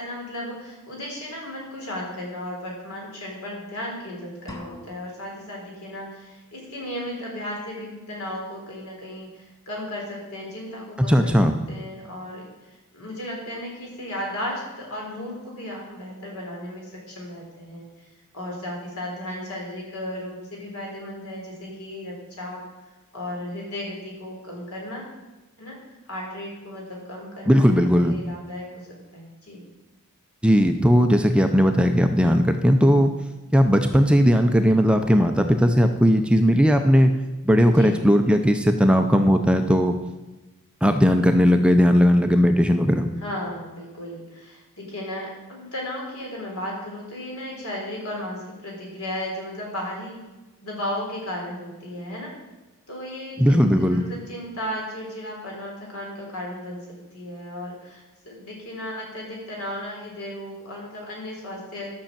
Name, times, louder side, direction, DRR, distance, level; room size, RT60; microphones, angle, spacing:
voice 1, 0.0-11.3 11.7-17.9 18.3-22.6 23.1-25.1 25.6-25.8 26.1-28.9 29.1-29.6 37.7-38.0 43.2-50.2 50.6-52.3 52.9-61.9, left 1 dB, 70° left, -2 dB, 3.9 m, -35 dB
sound 1, 4.5-5.5, left 1 dB, 15° left, 1.0 m, -42 dB
voice 2, 11.0-11.6 27.5-28.2 30.4-33.1 33.5-37.1 37.4-40.0 40.8-43.1 53.4-54.0, equal, 5° right, 6 dB, 0.5 m, -18 dB
11.5 x 6.3 x 7.3 m, 1.1 s
head